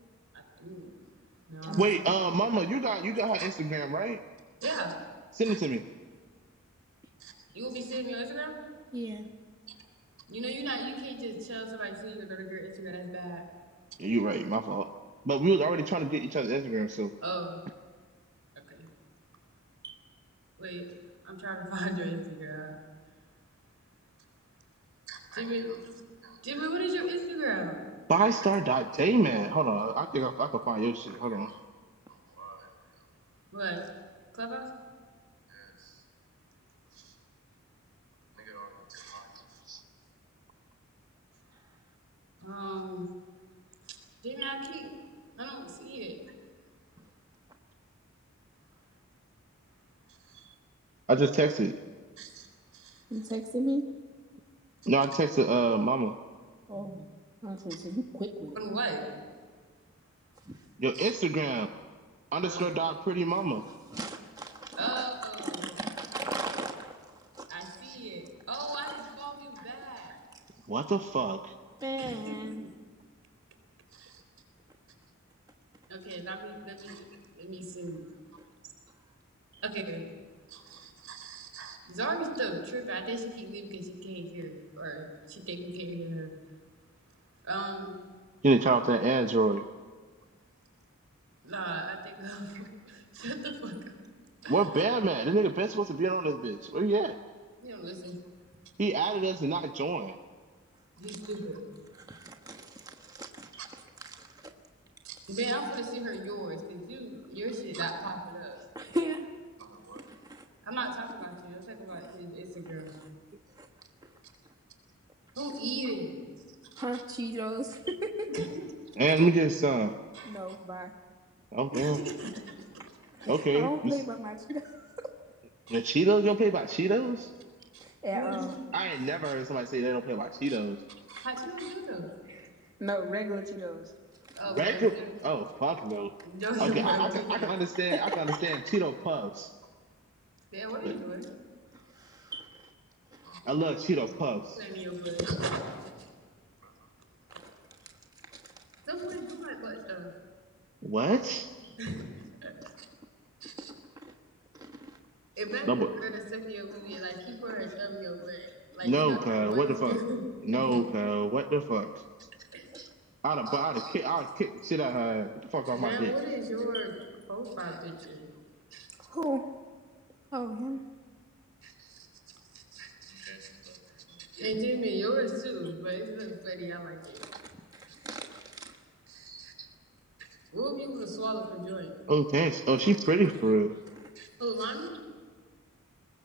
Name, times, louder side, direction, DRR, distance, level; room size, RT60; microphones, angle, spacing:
voice 1, 0.3-0.9 1.5-2.0 3.4-3.5 4.6-4.9 5.4-5.6 7.2-8.6 10.3-13.4 17.2-17.6 18.7-18.9 20.6-20.9 21.2-22.7 25.1-25.9 26.2-27.8 31.3-31.5 32.4-32.7 33.5-33.8 34.3-34.7 35.5-36.0 36.9-37.1 38.4-39.6 42.4-43.1 43.9-44.0 44.2-44.9 45.3-46.2 50.3-50.5 52.2-52.5 52.7-53.0 58.6-59.0 60.9-61.1 62.4-62.8 64.8-65.7 67.5-70.2 71.9-72.7 73.9-74.2 75.9-77.0 77.3-78.1 79.6-80.1 80.5-86.3 87.4-88.0 91.4-93.7 94.4-94.7 97.6-98.2 101.0-101.6 105.0-108.6 109.6-110.0 110.6-113.0 115.3-116.3 116.8-117.0 118.3-118.5 119.2-119.3 120.1-120.4 121.7-122.7 125.7-125.9 127.7-127.8 128.1-128.6 128.9-129.0 129.2-129.3 130.5-130.6 131.1-132.1 134.4-135.1 136.2-137.5 140.5-141.3 143.2-143.7 144.6-146.1 146.6-146.7 148.8-150.1 151.8-152.1 152.4-152.9 153.4-153.7 155.4-160.2 160.5-160.9 162.5-162.7 165.7-166.9 167.3-168.3 168.7-168.9 171.6-172.1 172.5-177.2 177.9-178.0 179.1-179.5 180.2-181.9 184.2-185.0, right 2 dB, 80° right, 6 dB, 4.2 m, -36 dB
voice 2, 1.8-4.2 5.3-5.8 14.0-14.9 15.2-17.1 28.1-31.5 51.1-51.7 54.9-56.1 60.8-61.7 62.3-63.6 70.7-71.5 88.4-89.6 94.5-97.2 98.8-100.2 119.0-119.9 121.5-122.0 123.3-123.9 125.7-127.3 128.7-130.8 134.5-134.9 135.2-136.1 136.6-139.5 140.8-140.9 143.5-144.6 150.8-151.5 155.7-155.9 158.8-160.0 160.5-162.0 163.2-166.1 182.1-183.7, right 3 dB, 35° right, 6 dB, 0.7 m, -27 dB
voice 3, 8.9-9.3 19.8-20.0 28.4-28.8 31.5-31.6 39.3-39.8 44.4-44.5 47.0-47.1 53.1-53.8 56.7-57.1 57.4-58.6 60.4-60.6 63.3-63.4 63.9-65.1 65.4-67.0 67.3-67.5 68.9-69.0 71.8-72.6 78.4-78.5 79.5-79.6 97.8-97.9 102.0-104.4 108.7-109.3 109.9-110.4 111.9-112.2 112.9-113.1 113.5-113.7 114.0-114.1 116.8-118.6 120.2-120.9 123.1-125.1 127.8-128.6 132.3-132.5 132.8-133.9 134.2-134.4 137.9-138.6 141.7-142.7 143.1-143.3 147.3-147.4 148.3-148.5 151.6-151.7 152.6-152.7 154.0-154.1 154.5-155.0 156.7-157.0 157.5-157.7 158.7-158.8 162.7-162.9 163.5-164.0 164.3-164.4 166.7-166.9 169.0-169.4 170.3-170.8 177.0-178.8 179.3-179.7 182.8-183.0 184.0-184.1, right 1 dB, 20° right, 4 dB, 1.2 m, -37 dB
23.0 x 20.0 x 8.3 m, 1.5 s
head